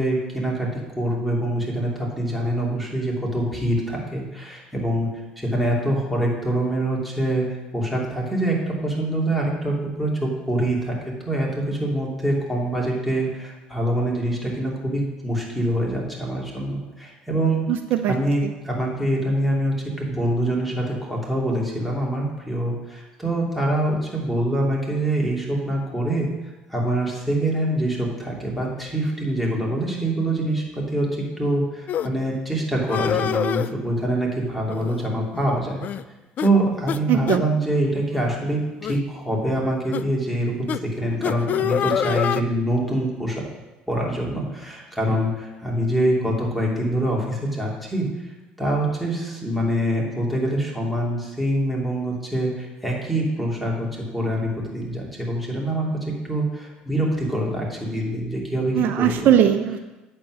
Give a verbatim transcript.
কেনাকাটি করব এবং সেখানে তো আপনি জানেন অবশ্যই যে কত ভিড় থাকে এবং সেখানে এত হরেক ধরনের হচ্ছে পোশাক থাকে যে একটা পছন্দ হলে আরেকটার উপরে চোখ পড়েই থাকে। তো এত কিছুর মধ্যে কম বাজেটে ভালো মানের জিনিসটা কিনা খুবই মুশকিল হয়ে যাচ্ছে আমার জন্য। এবং বুঝতে আমি পারছি। আমাকে এটা নিয়ে আমি হচ্ছে একটু বন্ধুজনের সাথে কথাও বলেছিলাম আমার প্রিয়। তো তারা হচ্ছে বলল আমাকে যে এইসব না করে আমার সেকেন্ড হ্যান্ড যেসব থাকে বা থ্রিফটিং যেগুলো বলে সেইগুলো জিনিসপাতি হচ্ছে একটু মানে চেষ্টা করার জন্য। ওই ওইখানে নাকি ভালো, ভালো জামা পাওয়া যায়। তো আমি একদম। ভাবলাম যে এটা কি আসলেই ঠিক হবে আমাকে দিয়ে যে এরকম সেকেন্ড হ্যান্ড, কারণ আমি তো চাই যে নতুন পোশাক পরার জন্য। কারণ আমি যে গত কয়েকদিন ধরে অফিসে যাচ্ছি তা হচ্ছে স মানে বলতে গেলে সমান সেম এবং হচ্ছে একই পোশাক হচ্ছে পরে আমি প্রতিদিন যাচ্ছি এবং সেটা না আমার কাছে একটু বিরক্তিকর লাগছে দিন, দিন যে কিভাবে না কি করব? আসলেই।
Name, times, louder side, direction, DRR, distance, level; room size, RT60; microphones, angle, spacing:
voice 1, 0.0-5.1 5.4-7.5 7.7-17.6 18.0-26.3 26.7-31.1 31.4-35.8 36.4-43.4 43.9-53.9 54.1-55.9 56.2-59.3, right 1 dB, ahead, -3 dB, 2.9 m, -25 dB
voice 2, 17.7-18.1 18.4-18.5 37.1-37.5 58.8-59.8, right 10 dB, 65° right, 8 dB, 0.5 m, -19 dB
sound 1, 31.9-32.1 32.9-33.7 34.7-35.0 35.3-35.4 35.8-36.0 36.4-36.5 36.9-37.0 37.3-37.4 38.1-38.3 38.8-39.0 39.9-40.0 40.7-40.8 41.2-42.4, left 9 dB, 50° left, 0.3 m, -25 dB
8.5 x 4.5 x 6.2 m, 1.1 s
supercardioid pair, 75°, 4 cm